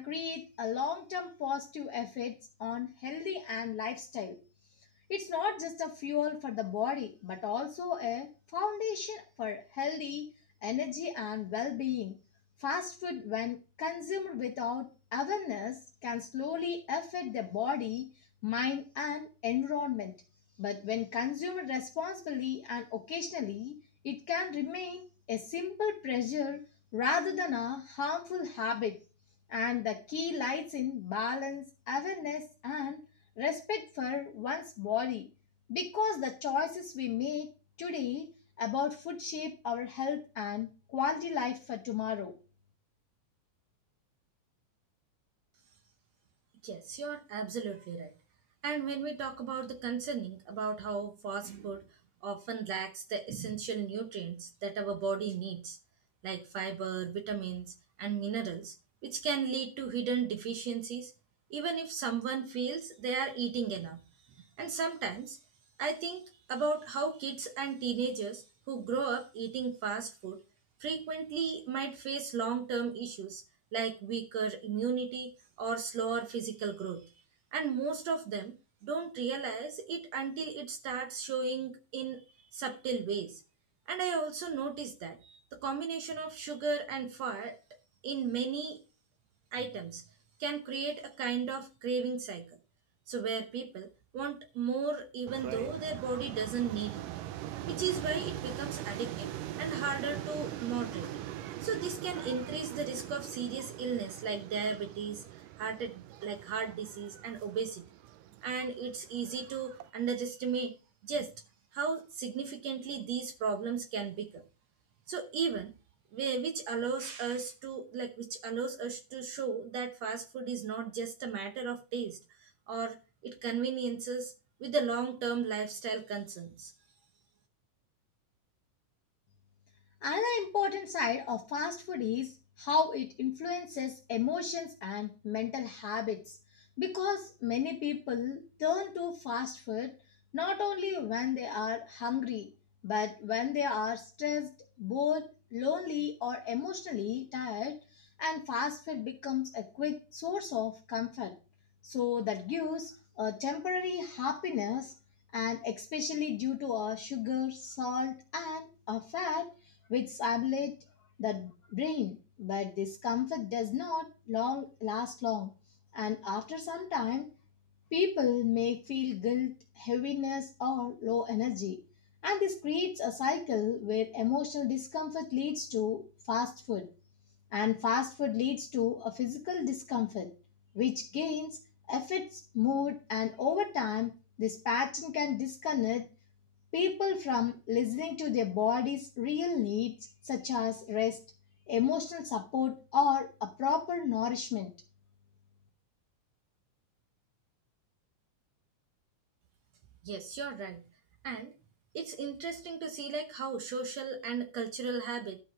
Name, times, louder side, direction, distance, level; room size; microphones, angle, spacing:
voice 1, 0.0-2.3 2.6-4.4 5.1-8.3 8.5-10.2 10.6-12.1 12.6-18.1 18.4-20.1 20.6-23.7 24.0-25.0 25.3-26.6 26.9-28.9 29.5-33.0 33.4-35.3 35.7-37.5 37.8-38.2 38.6-42.3 130.0-132.3 132.6-136.4 136.8-139.9 140.3-142.5 142.8-144.5 144.8-151.3 151.8-154.9 155.3-159.5 159.9-160.7 161.2-165.5 165.9-167.3 167.9-171.8 172.2-176.0 176.3-176.8 177.5-180.3 180.7-181.5 181.9-184.1 184.4-186.0 186.7-189.9 190.2-191.2 191.7-194.7, left 8 dB, 65° left, 1.5 m, -33 dB
voice 2, 46.6-48.1 48.6-51.8 52.2-55.8 56.2-58.8 59.0-61.1 61.5-64.0 64.6-65.4 65.8-66.2 66.5-70.4 70.8-73.4 73.7-75.3 75.6-77.1 77.5-78.6 78.8-82.3 82.5-83.4 83.9-87.6 88.0-88.8 89.5-90.0 90.4-92.5 93.1-93.9 94.1-97.1 97.7-101.2 101.6-107.9 108.4-110.7 111.0-111.3 111.7-114.4 115.1-115.7 116.1-122.2 122.7-123.0 123.2-124.3 124.6-126.7 200.0-200.8 201.2-201.5 201.9-205.4, right 6 dB, 65° right, 1.9 m, -35 dB
sound 1, 95.3-109.9, right 13 dB, 85° right, 2.3 m, -42 dB
12.0 x 5.3 x 5.7 m
omnidirectional pair, 3.7 m